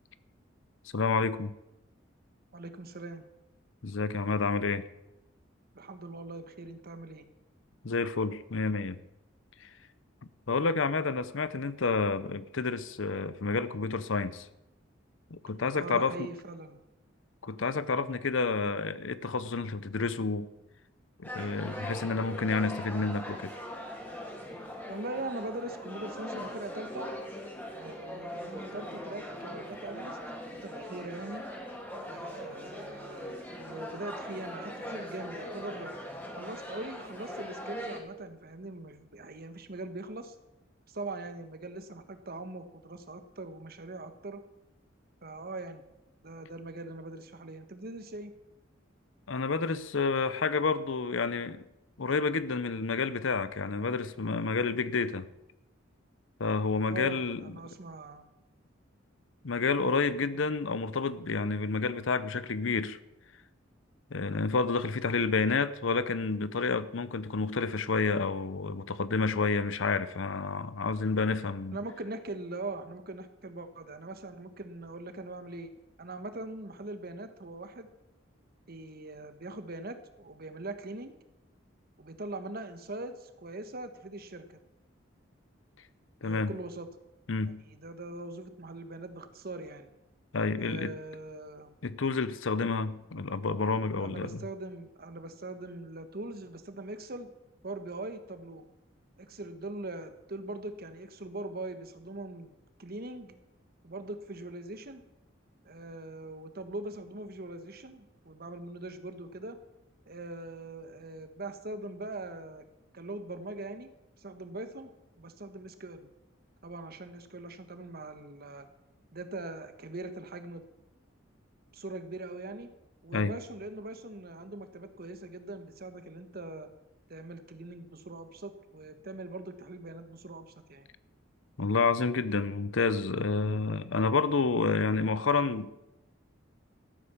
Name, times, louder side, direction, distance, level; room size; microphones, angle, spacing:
voice 1, 0.9-1.5 3.8-4.9 7.8-9.0 9.6-9.7 10.5-14.5 15.3-16.2 17.4-20.5 21.2-23.5 49.3-51.6 52.0-55.3 56.4-57.5 59.4-63.0 64.1-71.8 86.2-86.5 87.3-87.6 90.3-91.0 91.8-94.4 123.1-123.4 131.6-135.7, left 4 dB, 80° left, 0.7 m, -29 dB
voice 2, 2.5-3.2 5.7-7.2 15.7-16.8 24.9-27.1 27.7-31.4 32.1-35.9 36.4-40.3 40.9-44.4 45.2-45.8 46.2-48.3 56.9-58.3 60.3-60.4 71.7-75.7 76.0-77.9 78.7-81.1 82.0-84.6 86.2-86.9 87.5-89.9 90.6-91.7 94.0-97.3 97.6-98.7 99.2-102.5 102.8-103.4 103.8-105.0 105.6-109.6 110.1-112.7 112.9-113.9 114.2-114.9 115.2-116.1 116.6-118.7 119.1-120.7 121.7-122.7 123.0-126.7 127.1-130.9, right 2 dB, 50° right, 1.3 m, -41 dB
sound 1, 21.2-38.0, equal, 10° left, 2.7 m, -41 dB
14.0 x 8.7 x 7.1 m
head